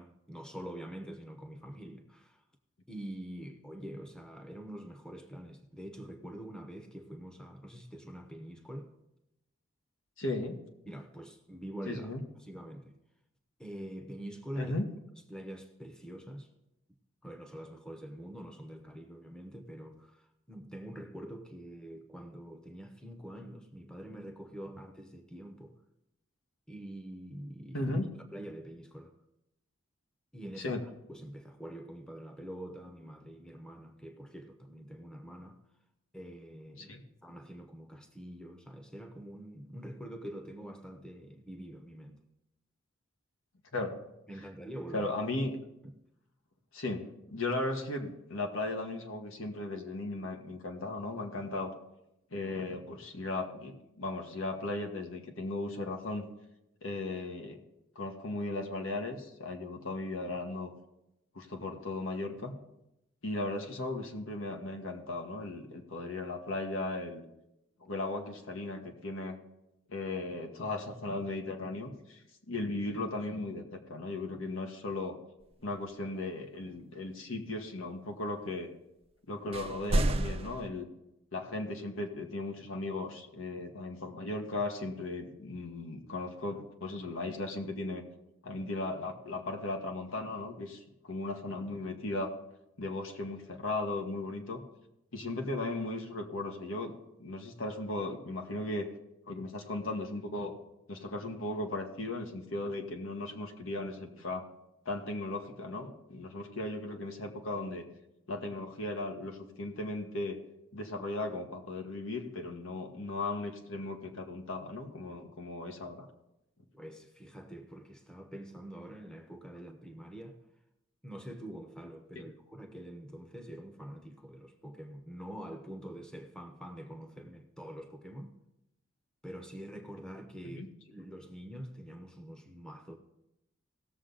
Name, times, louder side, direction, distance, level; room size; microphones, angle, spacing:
voice 1, 0.0-2.4 2.9-8.9 10.9-13.0 13.6-14.7 15.3-16.5 17.2-25.8 26.7-27.8 28.3-29.1 30.3-30.8 31.1-35.6 36.1-36.9 37.2-42.2 44.3-45.1 45.8-45.9 116.7-120.4 121.0-128.4 129.2-130.6 130.9-133.0, right 1 dB, 5° left, 0.8 m, -45 dB
voice 2, 10.2-10.6 11.9-12.2 14.6-14.8 27.7-28.1 30.6-30.8 36.8-37.0 43.7-44.0 44.9-45.6 46.7-47.0 47.3-51.7 52.3-56.3 56.8-57.6 57.9-60.7 61.3-62.5 63.2-67.2 67.8-69.4 69.9-72.2 72.5-75.2 75.6-78.7 79.3-80.9 81.3-88.0 88.4-92.3 92.8-94.6 95.1-98.9 99.3-100.5 100.9-104.4 104.8-107.9 108.3-110.4 110.7-116.1 130.5-130.7, left 2 dB, 80° left, 1.5 m, -36 dB
sound 1, 79.5-80.7, right 1 dB, 30° right, 0.5 m, -29 dB
17.5 x 7.1 x 3.9 m
head